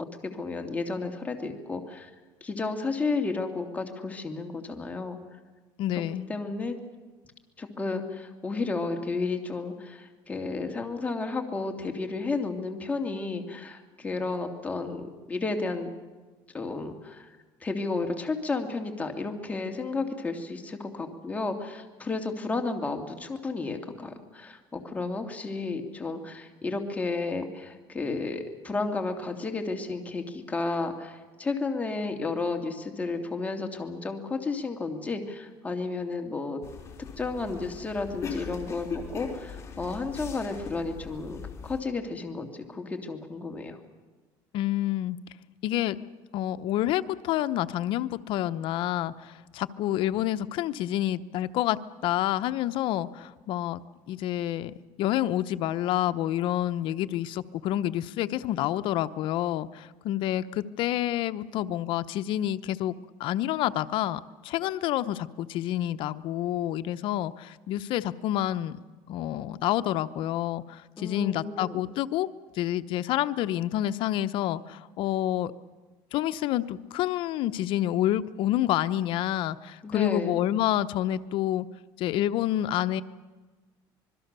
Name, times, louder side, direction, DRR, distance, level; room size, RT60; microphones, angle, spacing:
voice 1, 0.0-2.1 2.4-5.2 6.3-6.8 7.6-15.9 16.5-17.3 17.6-36.6 37.2-43.8 71.0-71.9 79.8-80.3, left 3 dB, 15° left, 4 dB, 2.6 m, -32 dB
voice 2, 5.8-6.3 44.5-45.2 45.6-46.0 46.3-53.8 54.1-62.9 63.2-68.8 69.1-72.3 72.5-75.5 76.1-81.7 82.0-83.0, left 13 dB, 60° left, 12 dB, 0.9 m, -28 dB
sound 1, 36.6-41.8, left 6 dB, 30° left, 3.6 m, -40 dB
26.0 x 21.5 x 6.9 m, 1.3 s
cardioid pair, 125°, 9 cm